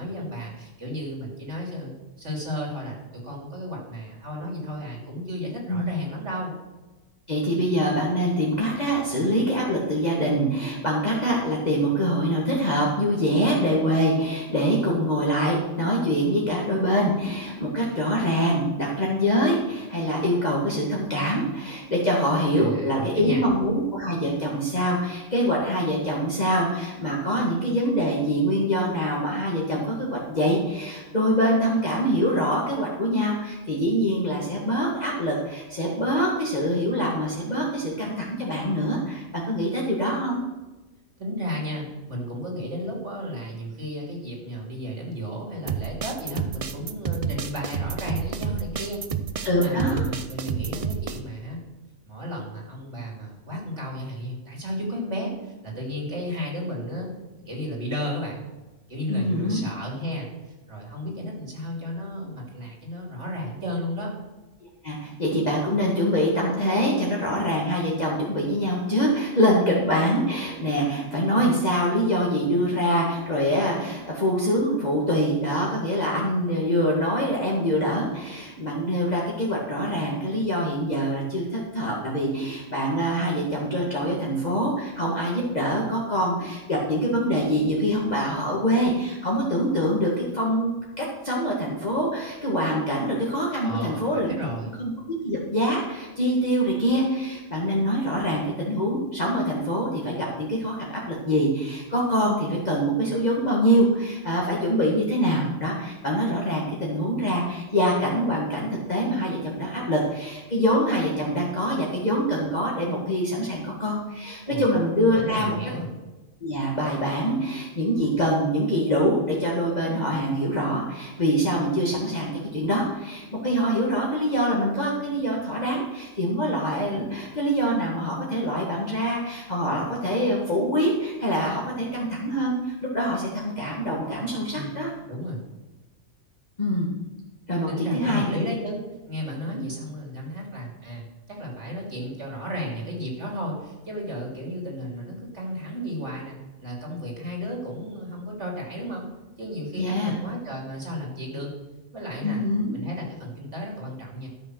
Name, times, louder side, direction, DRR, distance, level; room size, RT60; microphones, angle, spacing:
voice 1, 0.0-3.0 3.2-6.5 22.6-23.4 41.2-49.0 49.5-51.6 52.0-57.1 57.4-58.4 58.9-64.1 93.6-94.7 114.4-114.7 115.1-115.9 134.5-134.8 135.1-135.4 137.7-149.1 149.4-151.5 151.9-152.4 152.7-154.3, equal, 65° right, -1 dB, 3.1 m, -33 dB
voice 2, 7.3-40.4 49.4-50.0 59.1-59.6 64.8-94.4 94.8-94.9 95.2-115.6 116.4-134.9 136.6-136.9 137.5-138.4 139.5-139.6 149.8-150.2 152.2-152.7, equal, 35° left, -4 dB, 1.8 m, -24 dB
sound 1, 45.7-51.2, right 7 dB, 45° right, 0.4 m, -29 dB
12.5 x 6.3 x 6.2 m, 1.1 s
omnidirectional pair, 1.3 m